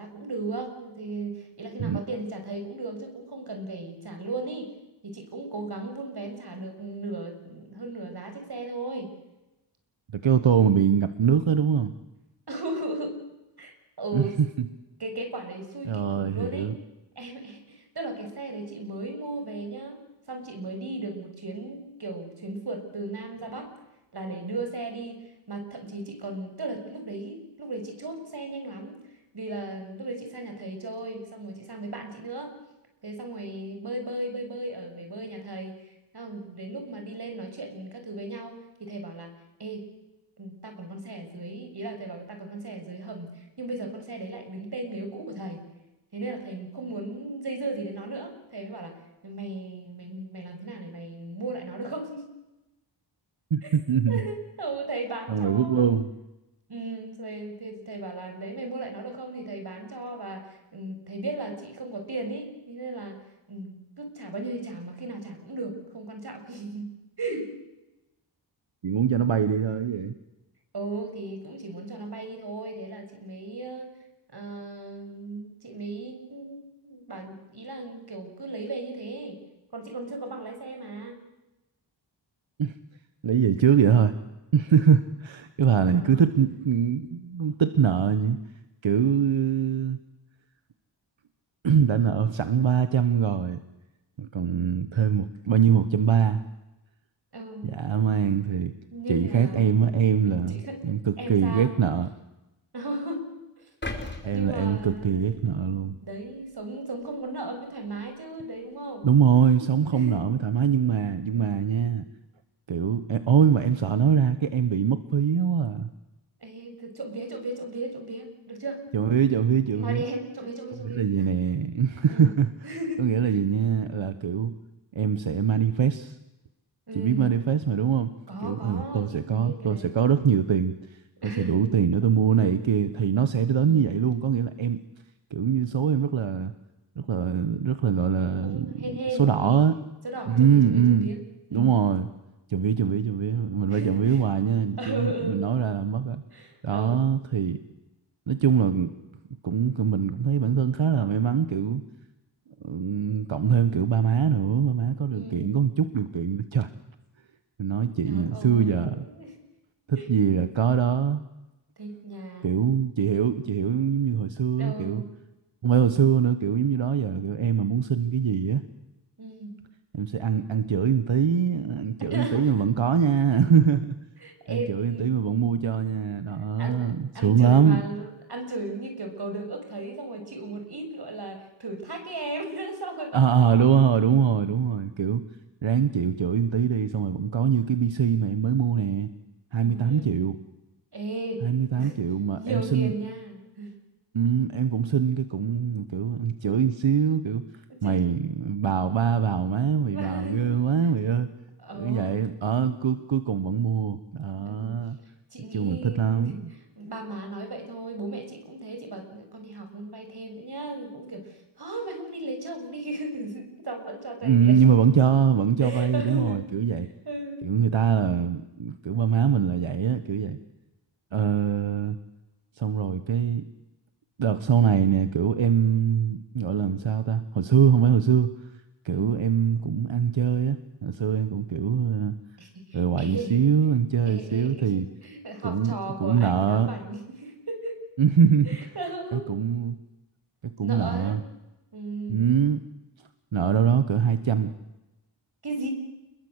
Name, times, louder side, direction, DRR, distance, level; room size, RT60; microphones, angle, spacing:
voice 1, 0.0-4.7 5.0-9.1 12.5-13.2 13.6-14.4 15.0-16.7 17.2-20.0 20.3-23.7 24.1-25.2 25.5-29.0 29.3-32.5 33.0-35.8 36.1-39.3 39.6-39.9 40.4-45.6 46.1-49.0 49.2-52.3 53.6-53.8 54.1-55.8 56.7-63.2 63.5-67.5 70.7-73.9 74.3-79.4 79.7-81.2 86.0-86.2 97.3-97.8 98.9-99.8 100.2-100.8 101.2-101.7 102.7-103.3 103.6-103.7 104.3-109.1 109.9-110.3 116.4-118.8 119.8-121.3 122.1-122.3 122.6-123.3 126.9-127.3 128.3-130.0 131.2-131.7 133.6-133.9 138.3-139.6 140.0-141.2 141.5-141.7 143.7-144.2 144.8-145.4 146.3-147.0 155.1-155.5 158.1-159.4 160.0-160.1 161.8-162.5 164.6-165.1 169.2-169.5 172.0-172.5 174.2-175.1 176.6-183.7 189.6-190.2 190.9-191.4 191.8-192.0 192.4-193.8 197.7-198.0 199.9-200.5 201.6-202.2 204.4-204.8 205.3-206.4 206.8-214.9 215.6-216.4 217.1-217.5 228.9-229.1 232.4-233.4 234.1-237.8 238.5-239.3 240.6-241.2 241.7-242.2 245.4-245.7, right 2 dB, 55° right, 6 dB, 7.0 m, -36 dB
voice 2, 10.2-11.9 14.1-14.3 15.8-16.7 53.5-54.2 55.3-56.1 68.8-70.1 82.6-82.7 83.2-84.1 84.5-88.4 88.8-90.0 91.6-93.6 94.2-96.4 97.6-98.7 99.1-102.1 104.2-105.9 109.0-112.0 112.7-115.9 118.9-120.0 120.8-122.5 123.0-124.5 124.9-126.2 126.9-128.1 128.4-130.7 131.4-134.8 135.3-136.5 137.0-138.7 139.2-139.7 140.3-141.1 141.5-142.1 142.5-146.2 146.6-147.6 148.3-148.9 149.4-151.8 152.6-156.7 157.6-159.1 159.9-161.2 162.4-165.0 165.6-168.6 169.9-173.9 174.5-177.8 183.1-185.2 185.6-189.1 189.5-190.4 191.4-192.9 194.1-197.4 197.8-201.3 201.8-205.0 205.5-206.5 214.2-216.9 217.4-220.4 221.1-222.0 222.6-223.4 224.2-228.3 228.8-232.2 232.7-234.9 235.4-235.7 236.0-236.7 238.0-238.5 239.1-239.8 240.6-241.2 242.1-242.6 243.3-244.5, right 8 dB, 80° right, 11 dB, 1.3 m, -23 dB
sound 1, 103.8-106.0 106.5-106.6, left 2 dB, 25° left, 5.3 m, -39 dB
29.5 x 22.0 x 8.2 m, 0.97 s
wide cardioid pair, 80°, 45 cm